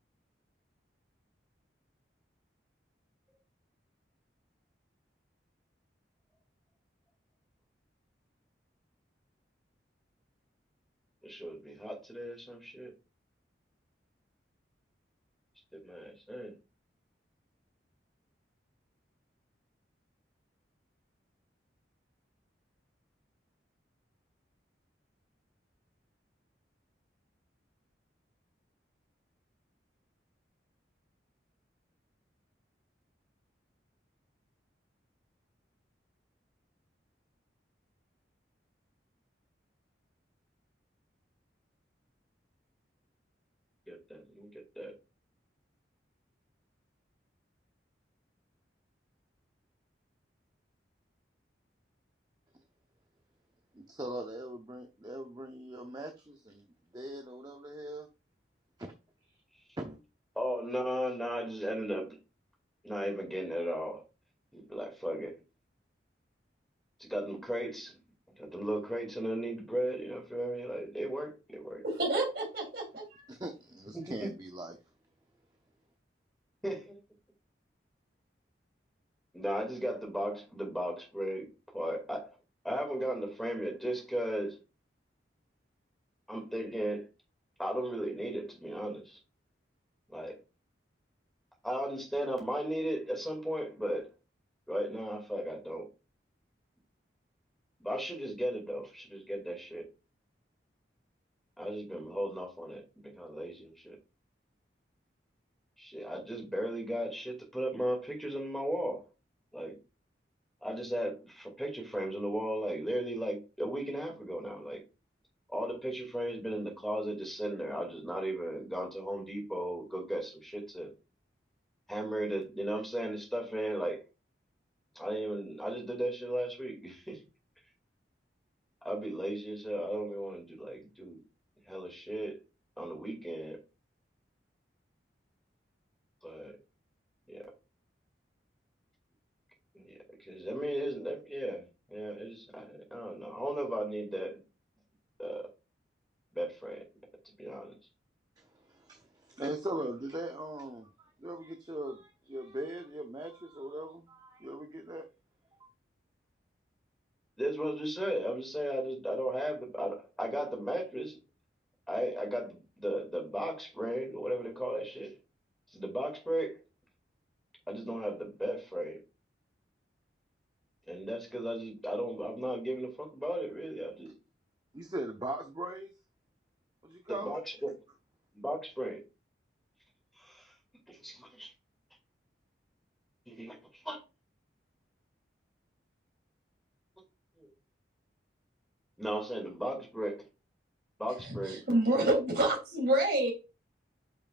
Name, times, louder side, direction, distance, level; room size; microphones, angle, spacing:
voice 1, 11.2-12.9 15.7-16.5 43.9-44.9 60.4-62.2 62.8-64.0 64.5-65.4 67.0-68.0 68.4-71.8 73.9-74.3 76.6-76.9 79.3-82.3 82.6-84.6 86.3-87.0 87.6-89.2 90.1-90.4 91.6-94.1 94.7-95.9 97.8-99.8 101.6-104.0 105.8-109.0 109.5-109.7 110.6-114.8 115.5-120.9 121.9-124.0 124.9-127.2 128.8-131.2 131.7-132.4 132.8-133.6 136.2-136.6 137.3-137.5 139.7-140.0 140.3-144.4 145.2-145.5 146.3-146.8 147.4-147.7 157.4-161.2 161.9-165.1 165.7-166.6 167.7-169.0 170.9-174.1 177.1-177.7 178.3-179.0 180.2-180.4 180.9-181.5 183.3-184.0 187.4-187.5 189.0-190.2 191.0-191.6, right 1 dB, ahead, 2.4 m, -36 dB
voice 2, 53.7-56.7 56.9-58.1 58.8-58.9 59.8-60.0 73.3-74.8 148.4-155.1 155.6-155.7 174.7-175.9 176.8-177.3, right 1 dB, 20° right, 0.7 m, -40 dB
voice 3, 71.8-73.3 191.1-193.3, right 1 dB, 55° right, 3.4 m, -29 dB
8.8 x 5.6 x 2.5 m
head